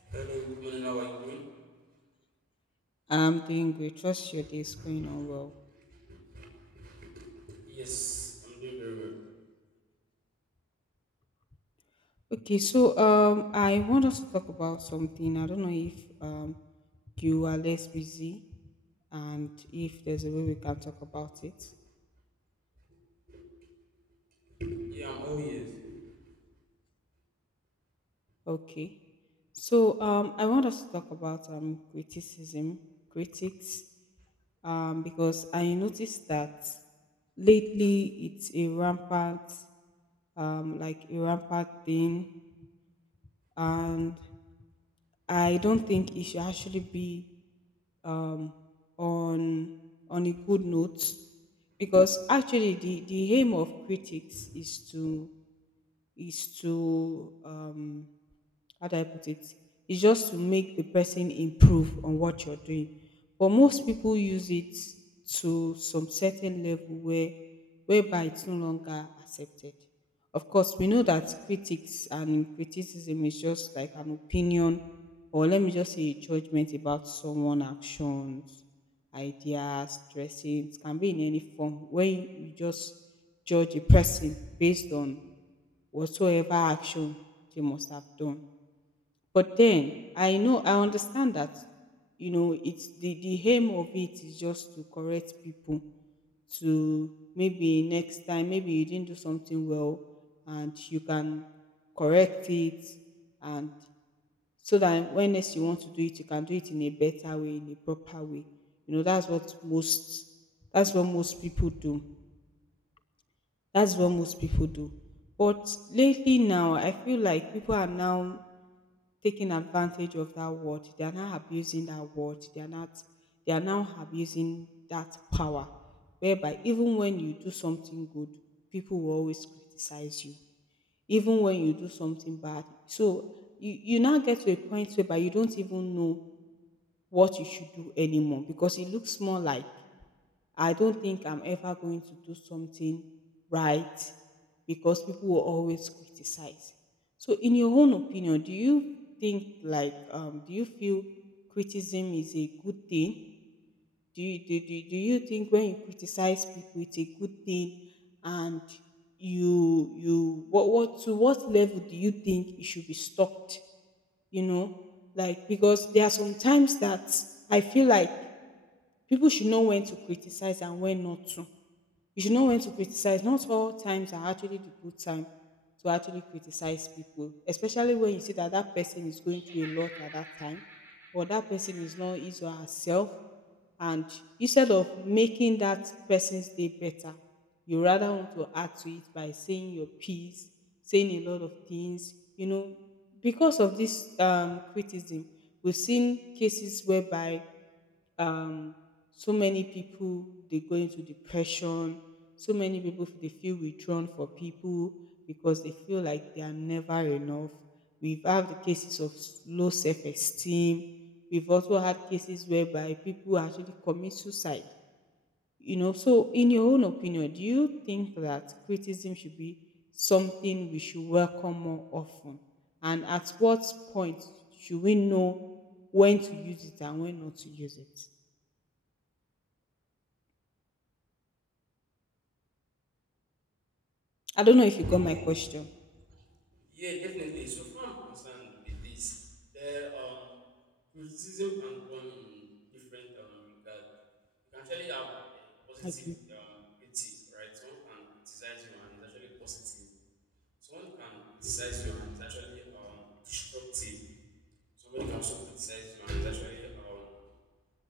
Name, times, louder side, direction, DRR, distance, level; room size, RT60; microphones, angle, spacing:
voice 1, 0.0-1.4 4.4-5.4 5.9-9.1 21.1-21.7 22.9-23.0 23.3-23.4 24.5-26.3 54.3-54.6 234.8-235.5 236.1-236.2 236.7-239.2 239.5-240.4 240.9-243.9 244.5-249.9 250.6-254.0 254.8-257.2, right 2 dB, 40° right, 4 dB, 6.4 m, -41 dB
voice 2, 3.1-5.5 12.5-15.9 16.2-16.5 17.2-18.4 19.1-20.8 21.1-21.7 28.5-28.9 29.6-32.8 33.2-33.8 34.6-36.7 37.4-39.6 40.4-42.3 43.6-44.1 45.3-47.2 48.0-48.5 49.0-49.7 50.1-51.1 51.8-55.3 56.2-58.1 58.8-59.5 59.9-60.7 60.9-62.9 63.4-64.9 65.3-67.3 67.9-69.4 69.6-69.7 70.3-71.2 71.5-72.5 72.7-74.8 75.3-78.4 79.1-82.9 83.5-85.2 85.9-87.2 87.6-88.4 89.3-91.5 92.2-94.6 95.0-95.2 95.7-95.8 96.5-97.1 97.4-100.0 100.5-101.4 102.0-102.9 103.4-103.7 104.6-108.4 108.9-110.2 110.7-112.0 113.7-114.9 115.4-118.4 119.2-122.9 123.5-125.1 125.3-125.7 126.2-128.3 128.7-129.4 129.8-130.3 131.1-132.6 132.9-133.2 133.6-136.2 137.1-139.6 140.6-142.0 142.3-143.0 143.5-144.1 144.7-145.9 146.2-146.7 147.3-148.8 149.2-151.0 151.6-153.1 154.2-156.4 156.7-157.7 158.2-158.8 159.2-163.6 164.3-164.7 165.2-167.2 167.5-168.1 169.1-171.5 172.2-175.3 175.8-176.2 176.5-176.9 177.2-180.6 181.1-183.1 183.8-185.8 186.1-187.1 187.7-190.3 190.9-192.1 192.4-192.7 193.2-195.2 195.6-197.4 198.2-198.7 199.3-200.9 201.3-202.0 202.4-204.9 205.4-207.5 208.0-210.8 211.3-214.6 215.7-218.4 218.7-219.5 220.0-222.4 222.8-224.2 224.6-225.4 225.9-228.1 234.4-235.6 245.8-246.1, left 2 dB, 25° left, 11 dB, 0.6 m, -28 dB
Laughter, 179.2-182.3, right 1 dB, 10° right, 7.0 m, -48 dB
24.5 x 22.0 x 7.7 m, 1.4 s
head